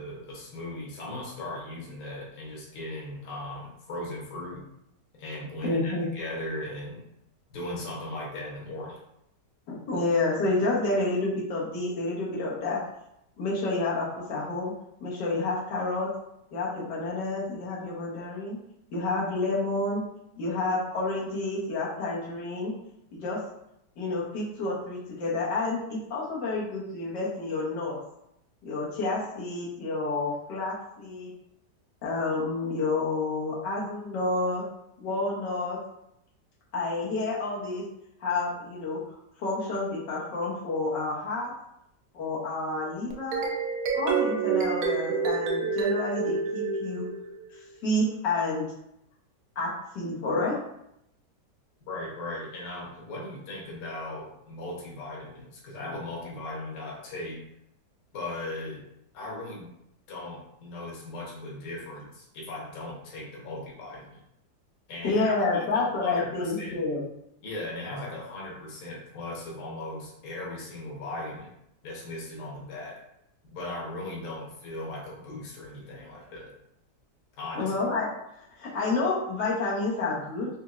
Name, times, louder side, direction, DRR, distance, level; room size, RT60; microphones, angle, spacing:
voice 1, 0.0-4.7 5.2-7.0 7.5-9.0 51.9-57.5 58.1-58.8 59.1-59.7 60.1-64.2 64.9-65.3 65.7-66.8 67.4-71.5 71.8-73.0 73.5-76.5 77.4-77.7, left 1 dB, 55° left, -3 dB, 1.2 m, -38 dB
voice 2, 5.6-6.1 9.7-12.8 13.4-14.7 15.0-16.1 16.5-18.6 18.9-20.0 20.4-22.7 23.1-23.4 24.0-27.9 28.6-31.3 32.0-34.6 35.0-35.8 36.7-37.8 38.2-39.0 39.4-41.5 42.1-43.5 43.9-47.1 47.8-48.7 49.6-50.6 65.0-67.0 77.5-78.1 78.3-80.5, left 2 dB, 90° left, -5 dB, 1.6 m, -29 dB
sound 1, 43.1-47.5, right 5 dB, 65° right, 0.9 m, -28 dB
4.2 x 3.0 x 2.4 m, 0.80 s
omnidirectional pair, 1.8 m